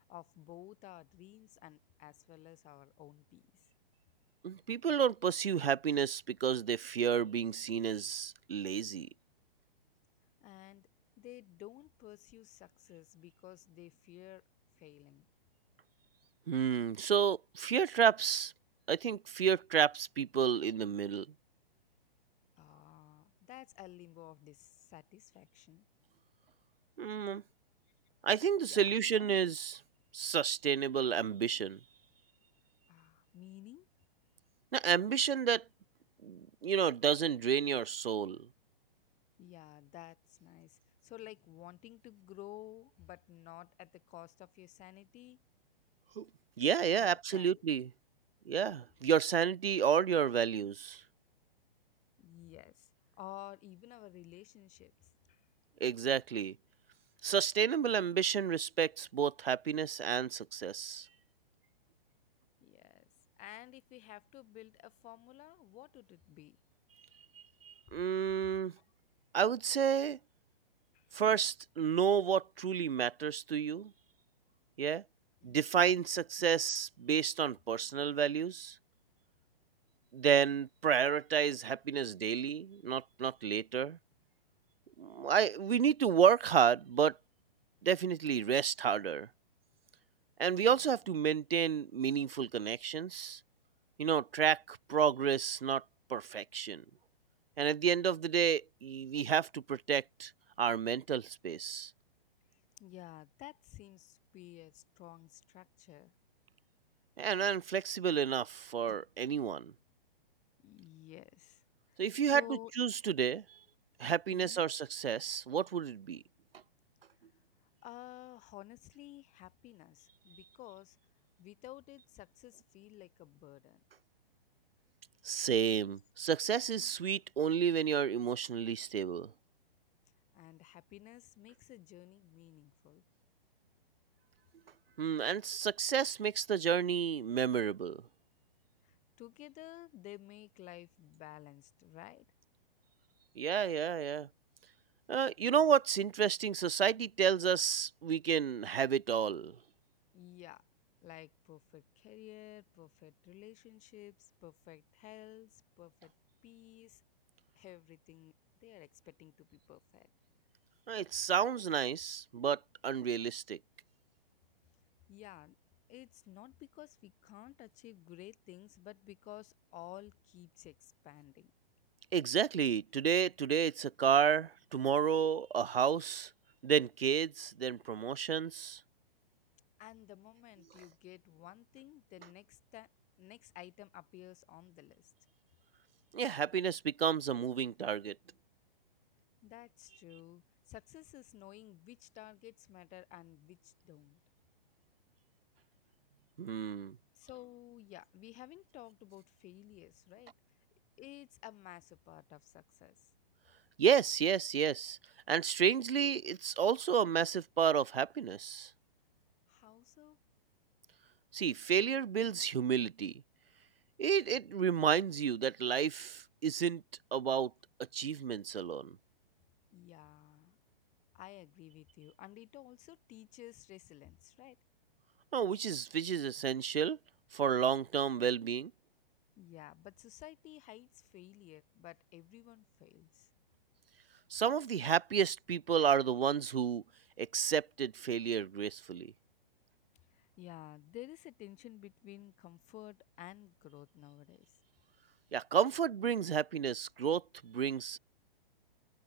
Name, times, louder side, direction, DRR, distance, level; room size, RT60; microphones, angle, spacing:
voice 1, 0.1-3.6 10.4-10.9 11.2-14.4 14.8-15.3 22.6-25.9 28.6-29.4 32.9-33.9 39.4-45.4 47.0-47.6 49.0-49.1 52.2-52.9 53.2-55.4 62.6-63.1 63.4-66.6 68.6-68.8 70.9-71.2 75.4-75.6 76.4-76.5 90.5-90.8 102.5-106.1 110.6-111.6 111.9-112.7 114.3-114.7 117.8-121.0 121.4-123.8 130.3-133.0 138.8-142.3 150.1-150.6 151.0-156.1 156.4-157.0 157.6-158.3 158.6-160.1 165.1-165.6 165.9-171.5 179.8-182.9 183.2-185.1 189.4-194.2 197.1-200.3 201.0-202.9 209.5-210.2 219.7-220.6 221.1-224.6 229.4-233.3 240.1-244.5, left 17 dB, 25° left, 3.5 m, -53 dB
voice 2, 4.4-9.1 16.5-18.5 18.9-21.3 27.0-27.4 28.2-29.8 30.1-31.8 34.7-35.6 36.2-38.5 46.2-46.3 46.6-47.9 48.5-51.0 55.8-56.6 57.2-61.1 67.6-68.7 69.3-70.2 71.1-73.9 74.8-75.0 75.4-78.8 80.1-84.0 85.0-87.2 87.8-89.3 90.4-93.4 94.0-95.8 96.1-96.8 97.6-100.3 100.6-101.9 107.2-109.7 112.0-113.6 114.0-116.2 125.2-129.3 135.0-138.0 143.4-144.3 145.1-149.6 160.9-163.6 172.1-176.3 176.6-178.8 186.1-188.2 196.4-197.0 203.8-205.0 205.3-208.7 211.3-213.2 214.0-216.8 217.1-217.5 217.9-218.9 225.3-227.0 227.3-228.7 234.3-236.8 237.2-239.1 245.3-248.0, right 8 dB, 75° right, 0.7 m, -31 dB
open air
figure-of-eight pair, 125°, 29 cm